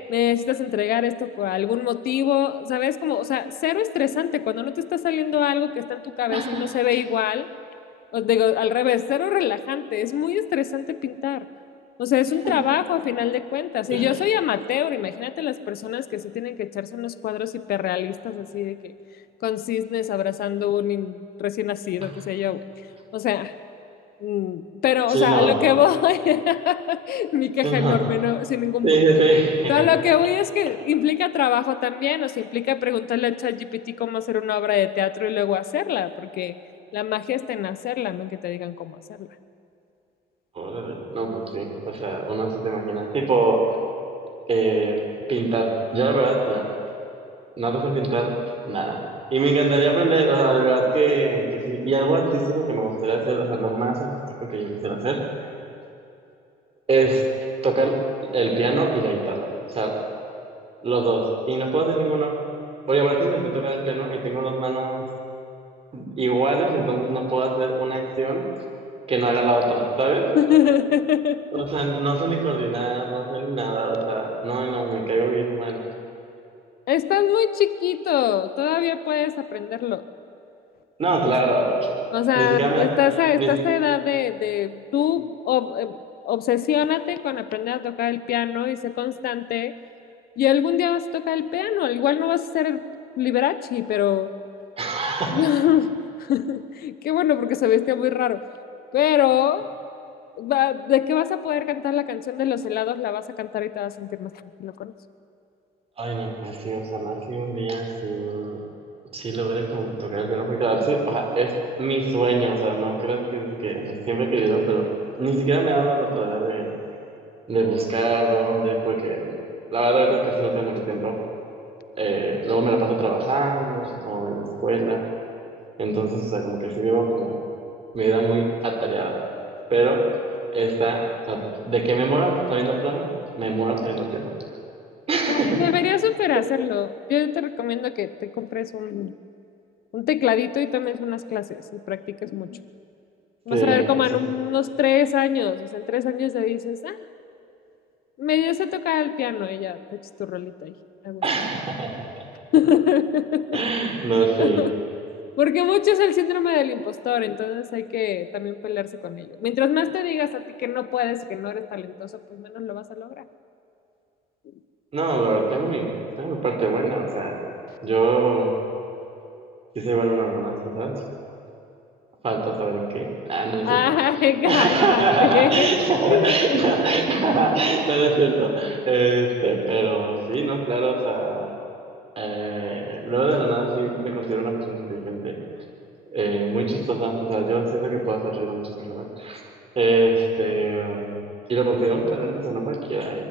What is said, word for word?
necesitas entregar esto por algún motivo, ¿sabes? Como, o sea, cero estresante, cuando no te está saliendo algo que está en tu cabeza y no se ve igual, os digo, al revés, cero relajante, es muy estresante pintar. O sea, es un trabajo a final de cuentas. Y yo soy amateur, imagínate las personas que sí tienen que echarse unos cuadros hiperrealistas así de que con cisnes abrazando un recién nacido, qué sé yo. O sea, pero, o sí, sea, no, a lo que voy, mi queja enorme, ¿no? Sin ningún punto. Sí, sí. Todo lo que voy es que implica trabajo también, o sea, implica preguntarle a ChatGPT cómo hacer una obra de teatro y luego hacerla, porque la magia está en hacerla, no en que te digan cómo hacerla. No, pues sí, o sea, uno se te imagina, tipo, eh, pintar. Yo la verdad, no, no sé pintar nada. Y me encantaría aprender, o sea, la verdad que, que sí, y algo artístico que me gustaría hacer, o sea, lo más artístico que yo quisiera hacer, es tocar el piano y la guitarra, o sea, los dos. Y no puedo hacer ninguno, porque aparte de tocar el piano y tengo dos manos iguales, entonces no puedo hacer una acción que no haga la otra, ¿sabes? O sea, no soy ni coordinada, no soy nada, o sea, no, no, me caigo bien mal. Estás muy chiquito, todavía puedes aprenderlo. No, claro. O sea, estás a, estás a edad de, de tú ob, obsesiónate con aprender a tocar el piano y sé constante y algún día vas a tocar el piano, igual no vas a ser Liberace, pero... Qué bueno, porque se vestía muy raro. Pero, ¿de qué vas a poder cantar la canción de los helados? La vas a cantar y te vas a sentir más tranquilo con eso. Ay, no, así, o sea, más que un día sí, sí logré como tocar el piano, porque a veces, o sea, es mi sueño, o sea, no creo que, que siempre he querido, pero ni siquiera me ha dado la oportunidad de, de buscarlo, de, porque la verdad es que casi no tengo mucho tiempo. Eh, luego me la paso trabajando, o en la escuela, entonces, o sea, como que sí vivo como mi vida muy atareada, pero esta, o sea, de que me muero poniendo plano, me muero poniendo plano. Deberías súper hacerlo. Yo te recomiendo que te compres un, un tecladito y tomes unas clases y practiques mucho. Vas sí, a ver como en unos tres años, o sea, en tres años te dices, ah, medio sé tocar el piano y ya te echas tu rolita ahí. No sé. Porque mucho es el síndrome del impostor, entonces hay que también pelearse con ello. Mientras más te digas a ti que no puedes, que no eres talentoso, pues menos lo vas a lograr. No, pero tengo mi, tengo mi parte buena, o sea, yo quise igual algunas cosas. Falta saber qué. Ah, no es cierto. No es cierto. Este, pero sí, no, claro, o sea, eh, luego de la nada sí me considero una persona inteligente, eh, muy chistosa, o sea, yo siento que puedo hacer reír a muchas personas. Este, y lo considero un talento, o sea, no cualquiera.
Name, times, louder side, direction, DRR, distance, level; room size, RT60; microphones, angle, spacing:
voice 1, 0.1-7.5 8.1-11.5 12.0-18.9 19.4-22.6 23.1-23.5 24.2-28.9 29.7-36.5 36.9-39.3 70.3-71.7 76.9-80.0 81.2-81.5 82.1-86.0 86.2-89.7 90.4-92.8 93.2-94.3 95.3-98.4 98.9-99.7 100.4-104.3 104.6-104.9 122.2-122.4 135.3-139.2 139.9-142.6 143.5-147.0 148.2-150.7 151.0-151.2 152.5-153.6 154.4-154.7 155.4-163.2 173.6-176.6, left 11 dB, 65° left, 13 dB, 0.9 m, -23 dB
voice 2, 6.3-6.7 12.4-12.6 13.9-14.1 22.0-22.1 25.1-25.6 27.6-28.0 28.8-29.9 40.5-43.6 44.5-45.0 45.3-46.6 47.6-48.3 48.7-49.0 49.3-54.1 54.4-55.5 56.9-57.3 57.6-58.0 58.3-60.0 60.8-62.3 62.9-65.1 65.9-68.4 69.1-70.3 71.5-75.8 81.0-81.9 82.3-82.9 83.4-83.5 94.8-95.4 106.0-108.6 109.1-114.9 115.1-116.7 117.5-119.3 119.7-121.2 121.9-125.0 125.8-127.3 127.9-129.2 129.7-130.1 130.5-133.1 133.3-134.3 135.1-135.6 143.5-143.9 151.2-152.2 153.5-154.6 164.9-165.9 166.2-167.4 167.8-168.5 169.7-170.9 172.2-173.8 174.4-181.6 182.2-185.4 186.1-189.4 189.7-191.2 191.5-193.3, right 3 dB, 35° right, 3 dB, 5.0 m, -23 dB
25.0 x 22.0 x 9.7 m, 2.6 s
cardioid pair, 110°, 17 cm